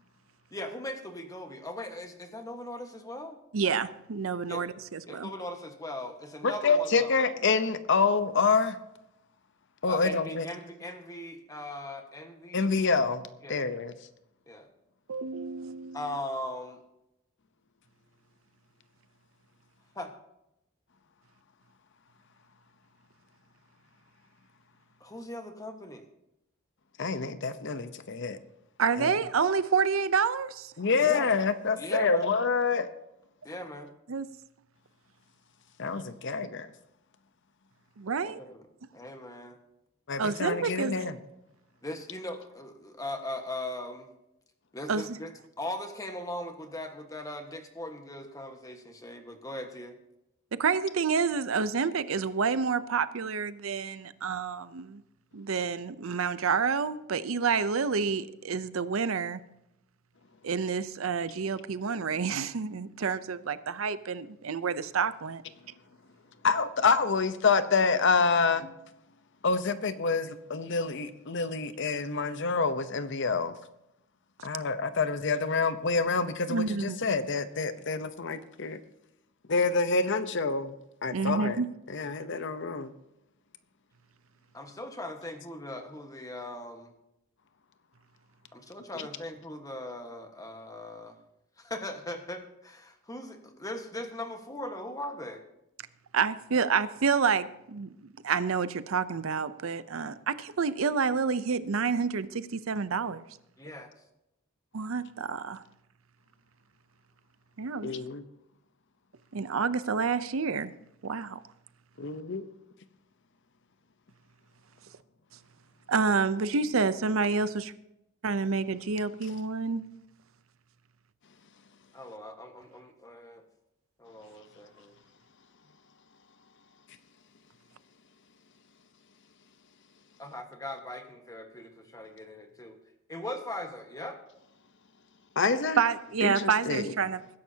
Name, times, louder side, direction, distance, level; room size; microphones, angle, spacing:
voice 1, 0.5-3.4 4.5-4.6 5.1-7.1 9.9-12.7 13.4-13.6 14.5-14.7 15.9-16.8 19.9-20.1 25.0-26.0 31.0-31.3 31.8-32.3 33.4-33.9 38.2-38.6 38.9-39.6 41.8-44.1 44.7-50.0 84.5-86.9 88.5-91.2 91.6-95.4 103.6-103.9 121.9-123.4 124.0-124.9 130.2-132.8 133.1-134.2, left 1 dB, 15° left, 1.4 m, -39 dB
voice 2, 3.5-5.3 15.1-16.0 28.8-30.7 34.1-34.3 38.0-38.4 40.2-41.0 44.9-45.1 50.6-55.0 55.3-59.4 60.4-65.4 76.5-77.0 81.1-81.7 96.1-97.9 98.2-103.2 104.7-105.6 107.6-107.9 109.3-110.7 111.0-111.4 115.9-117.7 118.2-119.9 135.8-137.2, right 5 dB, 75° right, 0.6 m, -28 dB
voice 3, 6.4-8.8 9.8-10.5 12.5-13.2 13.5-13.9 27.0-28.4 29.0-29.1 30.8-32.9 35.8-36.7 40.1-41.2 66.4-68.7 69.4-73.6 74.4-78.8 79.5-80.7 81.0-81.6 81.9-82.9 107.8-108.2 112.0-112.4 135.4-135.8 136.2-136.9, left 4 dB, 60° left, 0.8 m, -27 dB
21.0 x 10.5 x 2.8 m
head